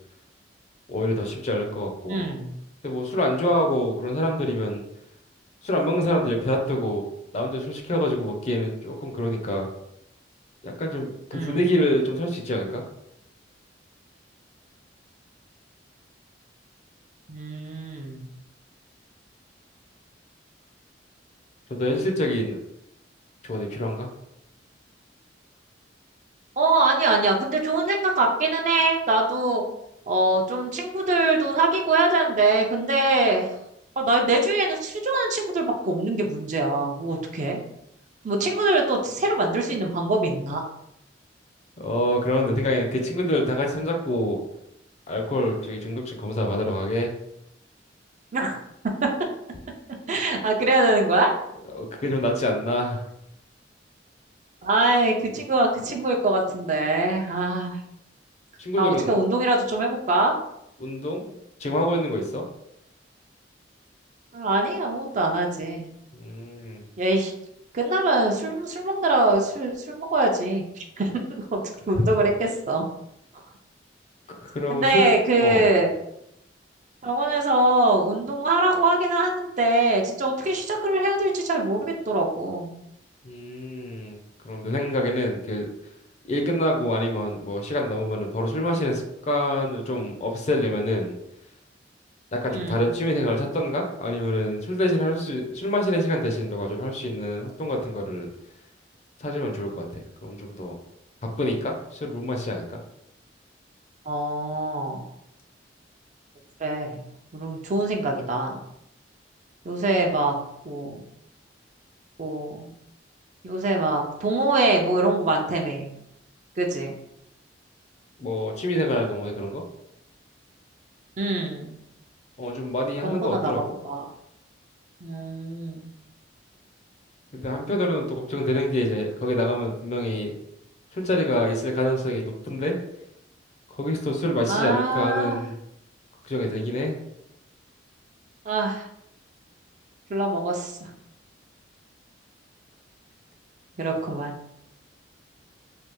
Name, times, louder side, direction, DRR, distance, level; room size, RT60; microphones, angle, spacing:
voice 1, 0.9-2.2 2.8-4.8 5.6-7.0 7.3-9.7 10.6-12.8 21.7-22.6 23.4-24.1 41.8-44.4 45.1-47.1 51.7-53.0 58.6-59.2 60.8-61.3 61.6-62.4 66.1-66.8 74.3-75.1 75.4-75.7 83.2-84.2 84.4-85.7 86.3-91.1 92.3-98.3 99.2-100.7 101.4-102.8 118.2-119.6 122.4-123.6 127.3-130.3 130.9-132.8 133.8-135.6 136.2-137.0, left 1 dB, 40° left, 2 dB, 0.5 m, -26 dB
voice 2, 2.1-2.5 11.3-11.6 17.3-18.3 26.6-29.6 30.1-33.5 34.0-37.6 38.2-40.6 48.3-48.6 49.0-49.1 50.1-51.3 54.6-57.8 58.8-60.4 64.3-65.9 67.0-67.3 67.7-72.8 74.7-75.9 77.0-82.8 92.5-92.8 104.1-105.0 106.6-107.0 107.3-108.6 109.6-110.3 110.6-111.0 112.2-112.7 113.4-115.9 116.6-117.0 121.2-121.8 123.0-124.1 125.0-125.9 134.5-135.4 138.5-138.9 140.1-140.9 143.8-144.4, right 2 dB, 45° right, 2 dB, 0.5 m, -23 dB
3.3 x 2.3 x 3.0 m, 0.79 s
head